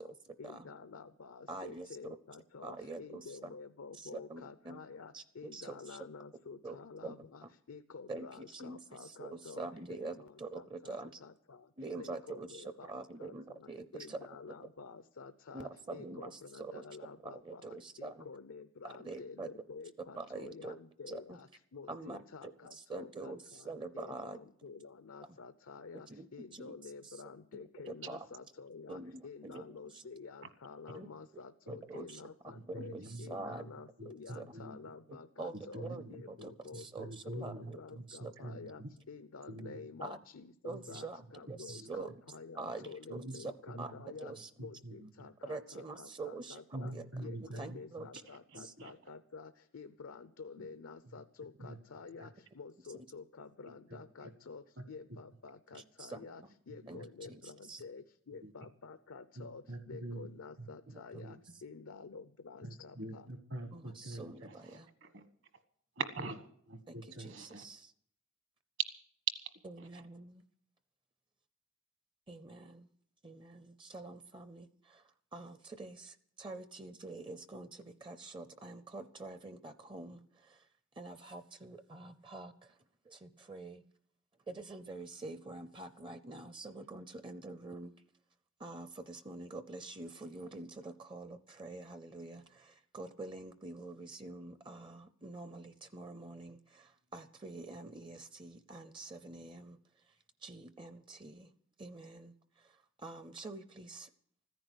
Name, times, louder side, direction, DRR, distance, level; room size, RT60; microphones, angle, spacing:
voice 1, 0.0-46.9 47.2-63.3, left 4 dB, 85° left, 11 dB, 0.6 m, -50 dB
voice 2, 1.5-1.9 2.6-3.2 4.0-4.8 5.1-6.0 6.6-6.8 7.0-7.2 8.1-8.3 8.5-11.2 11.8-14.2 15.5-16.8 17.2-18.3 18.8-19.5 20.1-20.8 21.1-21.2 21.9-22.2 22.7-24.4 26.1-26.3 26.5-26.8 27.9-28.3 28.9-30.0 30.9-31.1 31.7-32.2 32.7-33.6 34.4-34.5 35.4-37.8 38.1-38.3 40.0-40.2 40.6-41.2 41.5-42.2 42.6-42.9 43.3-43.5 43.8-43.9 44.2-44.5 45.4-47.1 47.6-48.0 48.6-48.7 52.9-53.0 55.7-56.2 56.9-57.0 57.3-57.4 57.7-57.8 61.1-61.2 63.7-64.9 66.9-67.8 69.8-70.4 72.3-72.9 73.2-80.7 81.0-82.8 83.0-83.8 84.5-87.9 88.6-99.8 100.4-101.5 101.8-104.1, right 3 dB, 25° right, 12 dB, 0.5 m, -46 dB
voice 3, 32.5-33.7 34.0-34.8 35.7-38.9 39.5-39.8 40.6-41.0 41.5-41.9 43.1-44.0 44.6-45.3 46.7-48.9 50.6-50.7 51.6-51.8 52.2-52.3 53.7-54.0 54.8-54.9 55.7-55.8 56.8-57.1 58.4-58.5 59.4-60.3 61.1-61.3 62.6-65.2 66.0-67.6 69.8-70.0, right 2 dB, 60° right, 9 dB, 1.4 m, -46 dB
14.5 x 10.5 x 8.1 m, 0.66 s
head